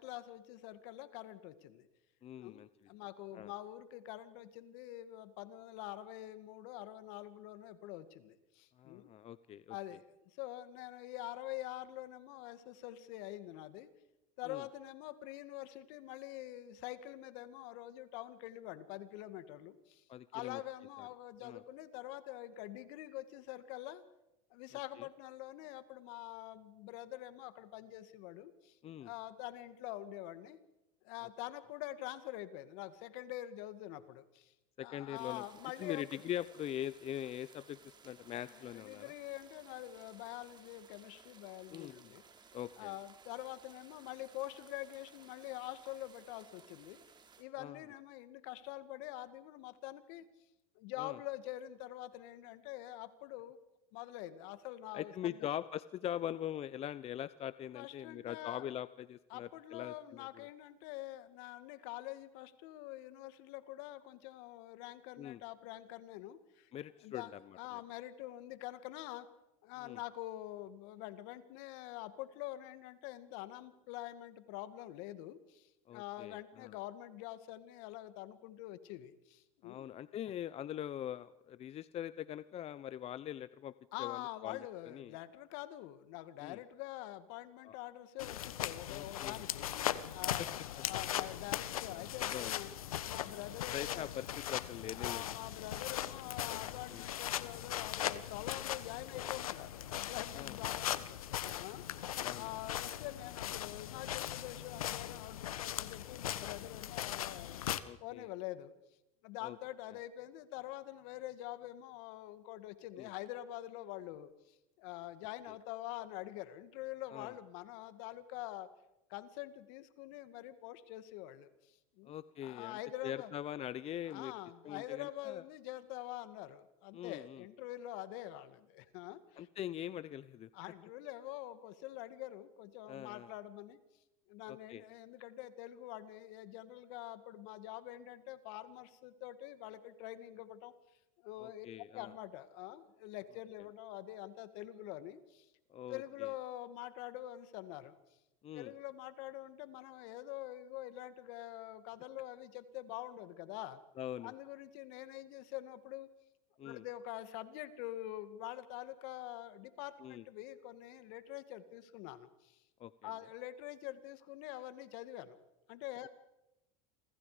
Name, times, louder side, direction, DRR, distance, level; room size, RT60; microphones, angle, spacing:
voice 1, 0.0-1.9 2.4-9.1 9.7-13.9 14.4-20.0 20.3-24.0 24.5-30.6 31.0-34.5 34.8-36.2 38.4-42.2 42.8-47.0 47.4-50.3 50.8-53.6 53.9-55.5 57.7-58.7 59.3-66.7 67.0-69.3 69.6-79.9 83.9-89.7 90.1-92.7 93.0-94.1 94.9-101.0 101.6-101.8 102.3-107.6 108.0-108.7 109.2-118.7 119.1-122.2 122.4-123.3 124.1-129.5 130.5-133.8 134.3-140.7 141.2-141.7 141.9-145.5 145.9-147.9 148.5-153.8 154.2-156.1 156.6-162.6 163.0-165.4 165.7-166.1, left 15 dB, 65° left, 12 dB, 2.2 m, -46 dB
voice 2, 2.2-2.7 3.3-3.5 8.8-9.8 14.5-14.6 20.1-20.6 21.0-21.1 21.4-21.6 25.0-25.1 28.8-29.1 34.8-35.4 35.8-39.1 41.7-42.1 42.5-42.9 47.6-47.8 51.0-51.2 54.9-60.5 65.2-65.4 66.7-67.8 69.8-70.0 75.9-76.8 79.6-85.1 86.4-86.6 87.6-87.8 88.9-89.4 90.8-90.9 91.9-92.0 92.3-92.6 93.7-95.3 96.9-97.1 100.3-100.5 102.2-102.5 107.8-108.3 109.4-109.6 113.0-113.1 117.1-117.3 122.0-124.3 124.6-125.4 126.9-127.4 129.4-130.5 132.9-133.3 134.5-134.8 141.4-142.1 145.7-146.3 148.4-148.7 154.0-154.3 156.6-156.8 160.0-160.2 162.8-163.1, left 11 dB, 35° left, 16 dB, 0.8 m, -43 dB
the sound of medium stream in the winter forest - front, 35.1-47.4, right 5 dB, 25° right, 3.3 m, -61 dB
sound 1, 88.2-107.8, left 11 dB, 90° left, 1.3 m, -39 dB
28.0 x 26.0 x 5.1 m, 0.95 s
hypercardioid pair, 100°, 18 cm